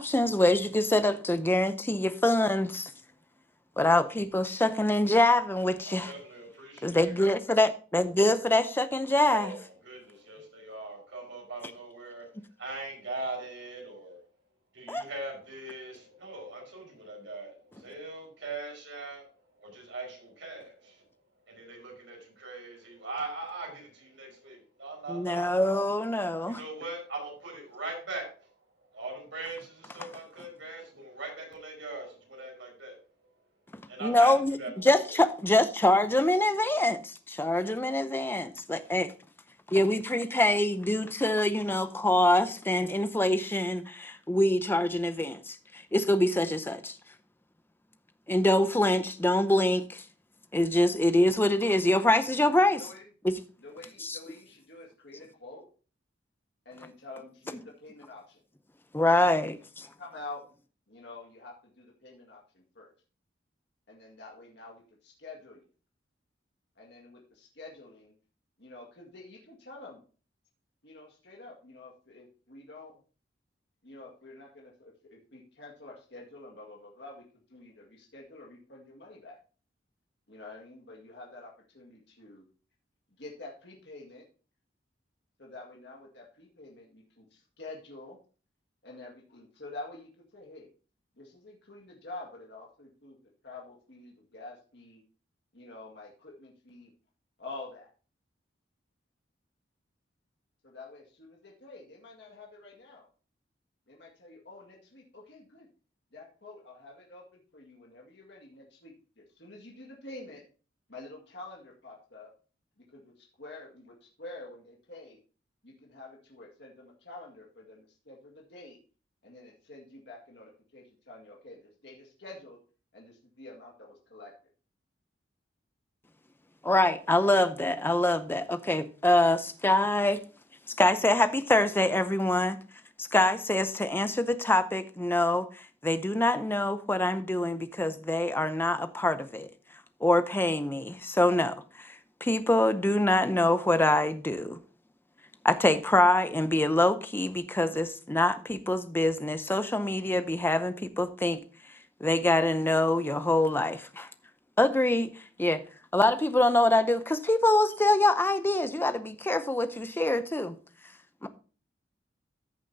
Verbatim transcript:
options, ways you can set up to guarantee your funds without people shucking and jiving with you. Cause they good for that. They good for that shuck and jive. Oh goodness, yes they are. Come up out of nowhere. I ain't got it, or do you have this? No, I told you what I got. Zelle, Cash App, or just actual cash. And then they looking at you crazy. I I I get it to you next week. No, no, no, no. no. You know what? I'm gonna put it right back. All them branches and stuff I cut, grass is going right back on that yard. So you wanna act like that? No, just ch- just charge them in advance. Charge them in advance. Like, hey, yeah, we prepay due to you know cost and inflation. We charge in advance. It's gonna be such and such. And don't flinch. Don't blink. It's just it is what it is. Your price is your price. The way, if, the way, the way you should do it is create a quote and then tell them choose the payment option. Right. Come out. You know you have to do the payment option first. And then that way now we can schedule you. And then with the scheduling, you know, because you can tell them, you know, straight up, you know, if, if we don't, you know, if we're not going to, if, if we cancel our schedule and blah, blah, blah, blah, we can do either reschedule or refund your money back. You know what I mean? But you have that opportunity to get that prepayment. So that way now with that prepayment, you can schedule and everything. So that way you can say, hey, this is including the job, but it also includes the travel fee, the gas fee, you know, my equipment fee, all that. So that way, as soon as they pay, they might not have it right now. They might tell you, oh, next week. Okay, good. That quote, I'll have it open for you whenever you're ready next week. As soon as you do the payment, my little calendar pops up, because with Square, with Square, when they pay, you can have it to where it sends them a calendar for them to schedule the date. And then it sends you back a notification telling you, okay, this date is scheduled, and this is the amount that was collected. Right. I love that. I love that. Okay. Uh, Sky. Sky said, happy Thursday, everyone. Sky says, to answer the topic, no, they do not know what I'm doing because they are not a part of it or paying me. So, no, people do not know what I do. I take pride in being low key because it's not people's business. Social media be having people think they got to know your whole life. Agreed. Yeah. A lot of people don't know what I do because people will steal your ideas. You got to be careful what you share too.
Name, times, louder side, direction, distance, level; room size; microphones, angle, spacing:
voice 1, 0.0-2.9 3.8-6.1 6.8-9.5 14.9-15.0 25.1-26.6 34.0-39.1 39.7-46.9 48.3-50.0 50.5-52.8 53.2-53.3 54.0-54.2 58.9-59.9 126.6-130.2 130.7-132.6 133.0-135.5 135.8-139.5 140.0-141.9 142.2-144.6 145.4-151.4 152.0-154.1 154.6-155.1 155.4-155.6 155.9-160.5 161.2-161.3, left 1 dB, 10° left, 0.6 m, -25 dB
voice 2, 5.8-7.2 9.2-9.6 9.8-12.3 12.6-14.2 14.7-19.2 19.6-21.0 21.5-25.5 26.4-28.5 28.9-33.0 33.9-35.1, right 2 dB, 90° right, 5.1 m, -40 dB
voice 3, 52.8-53.1 53.6-55.7 56.7-58.4 60.0-60.4 60.9-62.9 63.9-65.7 66.8-68.2 68.6-70.0 70.8-73.0 73.8-77.2 77.5-79.4 80.3-82.4 83.2-84.2 85.4-88.2 88.8-90.7 91.2-93.2 93.4-95.0 95.5-96.9 97.4-97.9 100.6-103.1 103.9-105.7 106.1-110.4 110.9-112.3 112.8-115.2 115.6-118.8 119.2-122.6 122.9-124.3, left 2 dB, 65° left, 2.0 m, -48 dB
14.0 x 7.0 x 2.8 m
head